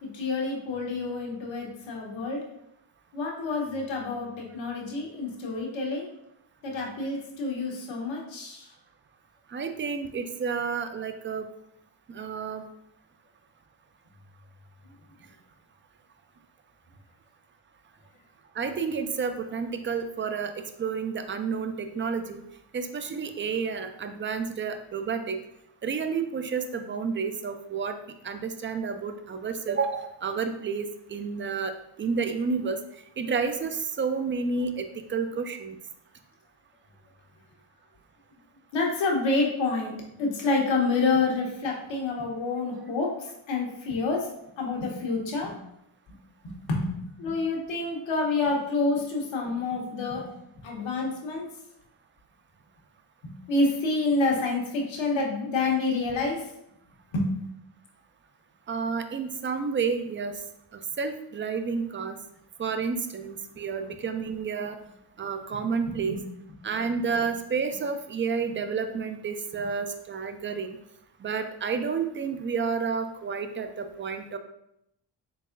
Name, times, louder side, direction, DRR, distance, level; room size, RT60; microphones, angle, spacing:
voice 1, 0.0-2.4 3.1-6.1 6.6-8.7 38.7-39.9 40.2-44.3 44.6-45.5 46.4-50.3 50.6-51.5 53.2-56.5 57.1-57.5 65.8-66.2 69.6-69.7, left 3 dB, 70° left, -1 dB, 1.1 m, -28 dB
voice 2, 9.5-11.5 12.1-12.6 18.6-20.5 20.8-22.4 22.7-25.4 25.8-28.0 28.2-31.7 32.0-32.8 33.2-35.8 50.0-50.1 58.7-60.3 61.0-62.2 62.6-64.8 65.2-66.2 66.6-70.8 71.2-74.4, right 5 dB, 25° right, 8 dB, 0.4 m, -30 dB
3.9 x 3.5 x 2.5 m, 0.79 s
cardioid pair, 75°, 47 cm